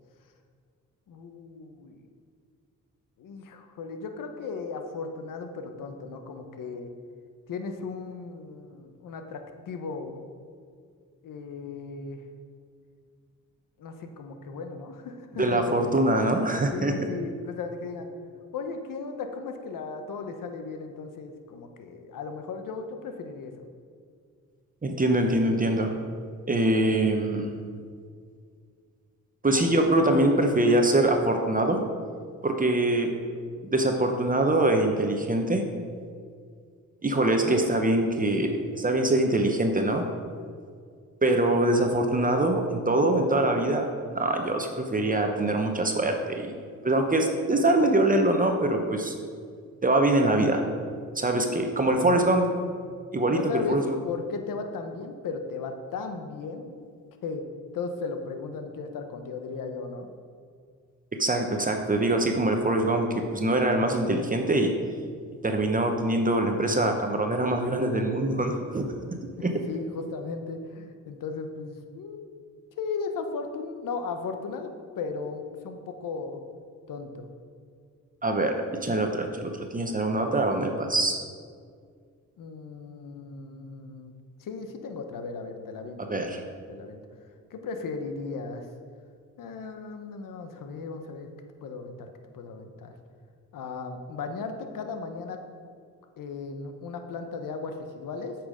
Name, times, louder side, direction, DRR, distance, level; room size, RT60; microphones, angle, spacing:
voice 1, 1.1-2.0 3.2-6.9 7.5-10.2 11.2-12.2 13.8-15.9 16.7-18.1 18.5-23.5 29.5-29.7 30.0-30.5 37.4-37.6 51.3-51.6 52.0-52.2 53.3-53.8 54.0-56.7 57.2-57.4 57.7-60.1 69.4-72.3 72.8-74.7 75.0-76.4 76.9-77.3 82.4-84.1 84.4-87.0 87.5-88.6 89.4-91.3 91.6-92.9 93.5-95.4 96.2-98.3, left 4 dB, 85° left, 6 dB, 0.9 m, -36 dB
voice 2, 15.4-16.9 24.8-25.9 26.5-27.5 29.4-31.8 32.4-33.1 33.6-35.6 37.0-40.0 41.2-43.9 44.1-46.6 46.8-49.1 49.8-50.6 51.1-52.4 53.1-53.9 61.2-64.7 65.4-68.8 69.4-69.5 78.2-78.6 78.8-81.2 86.1-86.4, right 1 dB, 25° right, 4 dB, 0.9 m, -24 dB
8.3 x 6.0 x 5.0 m, 2.1 s
cardioid pair, 70°, 32 cm